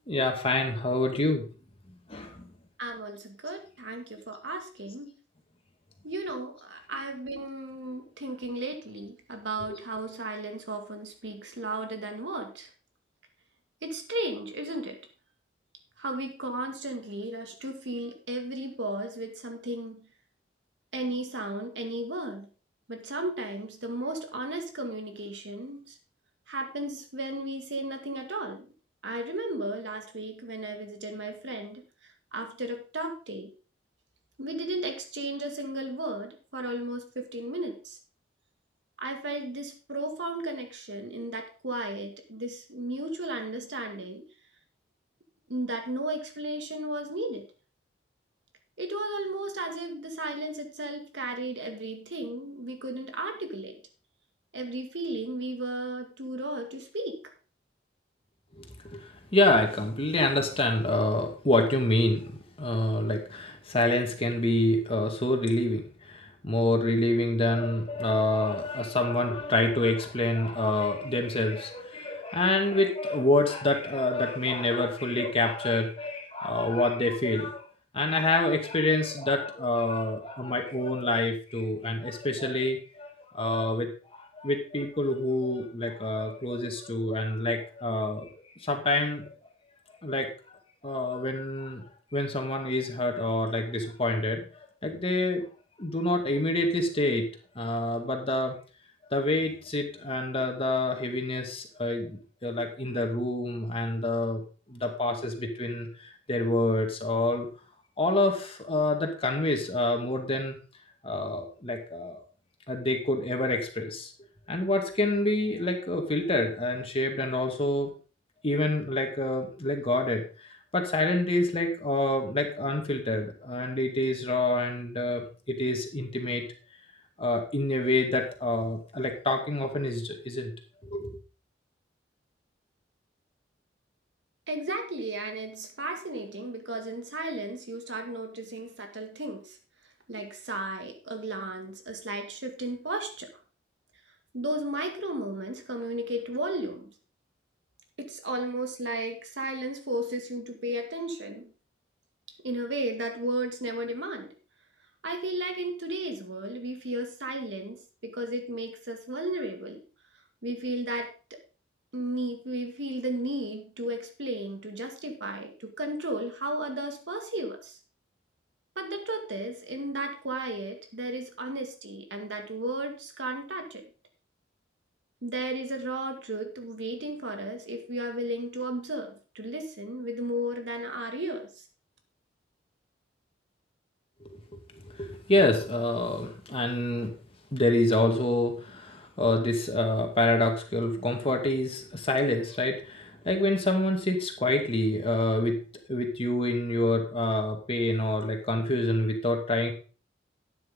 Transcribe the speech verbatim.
Yeah, fine. How about you? I'm also good. Thank you for asking. You know, I've been thinking lately about how silence often speaks louder than words. It's strange, isn't it? How we constantly rush to fill every pause with something, any sound, any word. But sometimes the most honest communications happens when we say nothing at all. I remember last week when I visited my friend after a tough day. We didn't exchange a single word for almost fifteen minutes. I felt this profound connection in that quiet, this mutual understanding that no explanation was needed. It was almost as if the silence itself carried everything we couldn't articulate, every feeling we were too raw to speak. Yeah, I completely understand uh, what you mean. Uh, like, silence can be uh, so relieving, more relieving than uh, someone try to explain uh, themselves, and with words that uh, that may never fully capture uh, what they feel. And I have experienced that uh, on my own life too, and especially uh, with with people who like uh, closest to and like uh, sometimes like uh, when when someone is hurt or like disappointed, like they do not immediately state uh, but the the way it sit and uh, the heaviness uh, like in the room and the the pauses between their words, all all of uh, that conveys uh, more than uh, like uh, uh, they could ever express, and what can be like uh, filtered and shaped and also even like uh, like guarded. But silent is like uh, like unfiltered, and it is raw, and uh, it is intimate uh, in a way that uh, like talking often is isn't. Exactly, and it's fascinating because in silence you start noticing subtle things like sigh, a glance, a slight shift in posture. Those micro moments communicate volumes. It's almost like silence forces you to pay attention in a way that words never demand. I feel like in today's world, we fear silence because it makes us vulnerable. We feel that need, we feel the need to explain, to justify, to control how others perceive us. But the truth is, in that quiet, there is honesty, and that words can't touch it. There is a raw truth waiting for us if we are willing to observe, to listen with more than our ears. Yes, uh, and there is also uh, this uh, paradoxical comfort is silence, right? Like when someone sits quietly uh, with with you in your uh, pain or like confusion without trying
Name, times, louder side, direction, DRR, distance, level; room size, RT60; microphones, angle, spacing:
voice 1, 0.1-1.4 2.1-2.4 9.7-9.8 58.6-62.3 62.6-77.7 77.9-88.3 88.6-89.2 90.0-90.6 90.8-91.8 92.1-94.4 94.8-95.4 95.8-97.3 97.6-98.5 99.1-104.4 104.7-107.5 108.0-110.5 111.0-112.2 112.7-114.1 114.5-117.9 118.4-126.4 127.2-130.5 130.9-131.2 184.9-187.1 187.5-195.6 195.9-199.7, left 2 dB, 30° left, 4 dB, 2.1 m, -27 dB
voice 2, 2.8-5.1 6.0-12.7 13.8-15.0 16.0-20.1 20.9-22.5 22.9-25.9 26.5-28.7 29.0-31.8 32.3-33.5 34.4-38.0 39.0-44.2 45.5-47.5 48.8-53.8 54.5-57.2 134.5-139.6 140.1-143.3 144.3-146.9 148.0-151.5 152.4-154.3 155.0-157.8 158.0-159.8 160.4-161.1 161.9-167.8 168.8-173.8 175.2-181.6, right 1 dB, 80° right, 5 dB, 2.2 m, -34 dB
12.5 x 9.5 x 3.8 m, 0.35 s
head